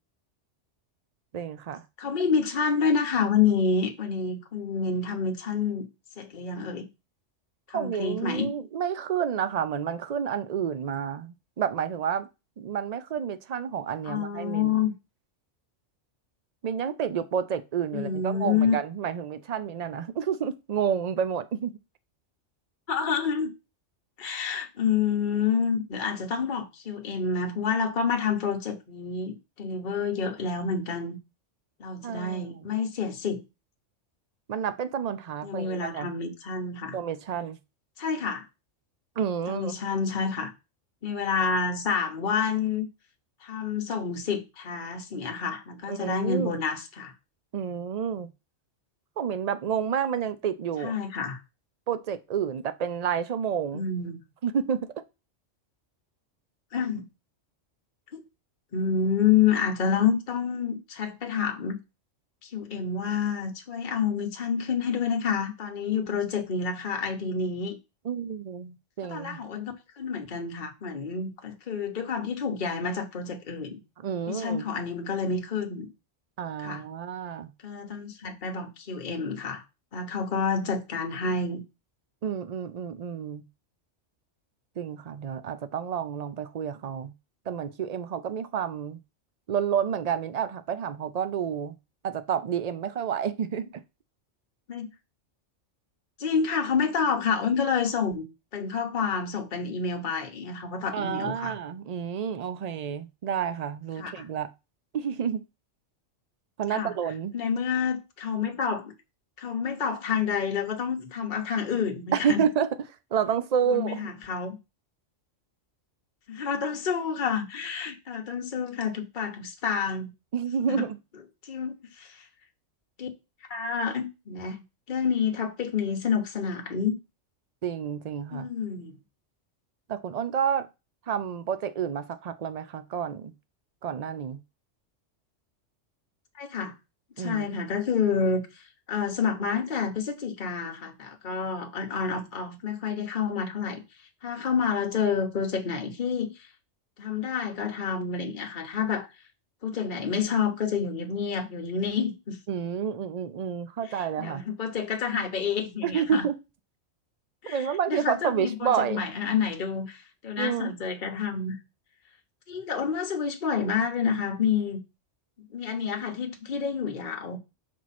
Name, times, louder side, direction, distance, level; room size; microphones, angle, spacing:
voice 1, 1.3-1.8 7.7-12.3 12.6-14.8 16.6-21.7 32.0-32.5 34.5-36.1 36.9-37.6 39.2-39.7 45.9-46.6 47.5-48.3 49.2-50.9 51.9-53.8 54.4-55.0 68.0-69.4 74.0-74.6 76.4-77.5 82.2-83.5 84.8-87.1 87.5-89.0 89.5-91.8 92.0-93.8 100.9-104.5 104.9-105.4 106.6-107.4 112.1-112.8 113.1-114.1 120.3-121.0 127.6-128.5 129.9-130.7 131.1-133.3 133.8-134.4 137.2-137.5 152.5-154.4 155.8-156.4 157.5-159.1 160.4-160.7, right 8 dB, 60° right, 0.4 m, -29 dB
voice 2, 2.0-5.9 6.2-6.9 7.7-8.5 14.0-14.9 17.9-18.7 22.9-23.5 24.2-31.2 31.8-33.4 35.4-37.0 38.0-38.4 39.5-40.5 41.0-42.9 43.4-47.1 50.8-51.4 53.7-54.2 56.7-57.1 58.1-58.2 58.7-61.8 62.4-67.8 69.0-73.8 74.3-75.9 76.6-76.8 77.6-79.6 79.9-81.6 94.7-94.9 96.2-98.3 98.5-101.5 104.0-104.3 106.7-106.9 107.3-108.9 109.4-112.4 113.7-114.6 116.3-120.1 120.7-120.8 121.4-122.3 123.0-123.1 123.5-127.0 128.3-129.0 136.3-136.7 137.2-143.8 144.2-146.5 147.0-149.1 149.6-152.4 153.8-156.2 157.4-161.6 162.5-164.8 165.5-167.4, left 6 dB, 45° left, 1.0 m, -28 dB
5.9 x 4.5 x 4.1 m
omnidirectional pair, 1.3 m